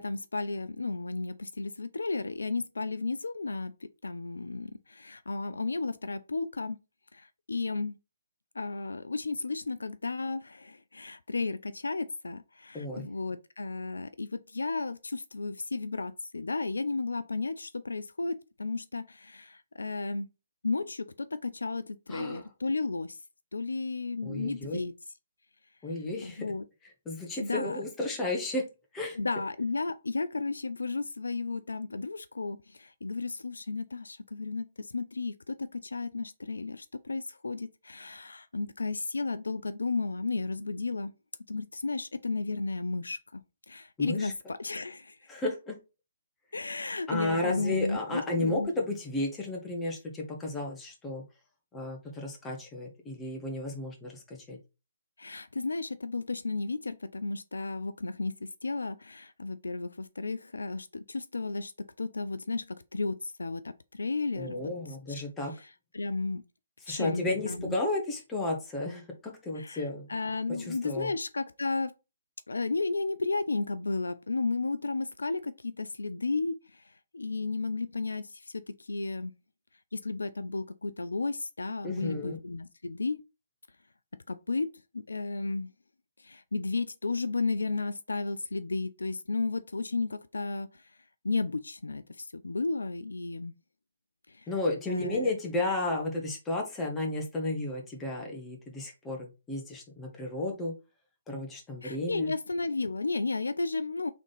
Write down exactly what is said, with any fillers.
там спали, ну, они меня пустили в свой трейлер, и они спали внизу, на, там, а у меня была вторая полка, и а, очень слышно, когда трейлер качается, Ой. вот, э, и вот я чувствую все вибрации, да, и я не могла понять, что происходит, потому что э, ночью кто-то качал этот трейлер, то ли лось, то ли Ой-ой-ой. медведь, Ой-ой. вот, Звучит э, да, устрашающе. да, я, я, короче, бужу свою там подружку и говорю, слушай, Наташа, говорю, «На- ты смотри, кто-то качает наш трейлер, что происходит? Она такая села, долго думала, ну, я разбудила. Потом говорит, ты знаешь, это, наверное, мышка. И легла Мышка. спать. И я А такая, разве, а а а не мог это быть ветер, например, что тебе показалось, что, а, кто-то раскачивает или его невозможно раскачать? ты знаешь, это был точно не ветер, потому что в окнах не свистело, во-первых. Во-вторых, э, что чувствовалось, что кто-то, вот знаешь, как трется вот об трейлер, вот О, даже так. прям Слушай, а тебя не сильно. испугала эта ситуация? Как ты вот себя А, ну, ты почувствовала? знаешь, как-то, э, не не неприятненько было. Ну, мы мы утром искали какие-то следы и не могли понять все таки если бы это был какой-то лось, да, были бы Мгм. видно следы от копыт. Эм, медведь тоже бы, наверно, оставил следы. То есть, ну, вот очень как-то необычно это все было. И, Но, тем не э менее, тебя вот эта ситуация, она не остановила тебя, и ты до сих пор ездишь на природу, проводишь там Не, не время. остановила. Не, не, я даже, ну,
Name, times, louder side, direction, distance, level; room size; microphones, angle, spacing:
voice 1, 0.0-6.8 7.1-8.0 8.5-20.3 20.6-23.2 23.5-24.9 26.2-26.6 27.4-27.8 29.1-41.1 41.5-43.4 43.7-45.2 46.5-48.7 55.2-61.7 62.0-64.7 65.1-65.2 65.6-66.4 66.9-67.7 69.6-71.9 72.5-79.3 79.9-83.2 84.3-85.7 86.2-90.9 91.2-93.5 94.3-94.5 94.9-95.3 101.8-104.1, left 3 dB, 80° left, 0.4 m, -33 dB
voice 2, 22.1-22.4 24.2-24.8 25.8-26.4 27.0-28.6 28.9-29.2 44.0-44.3 45.3-45.7 47.1-51.2 51.7-54.6 64.3-65.5 66.8-70.1 70.7-71.1 81.8-82.4 94.5-100.7 101.3-102.3, left 2 dB, 15° left, 1.3 m, -33 dB
3.7 x 3.6 x 3.9 m
figure-of-eight pair, 135°, 0 cm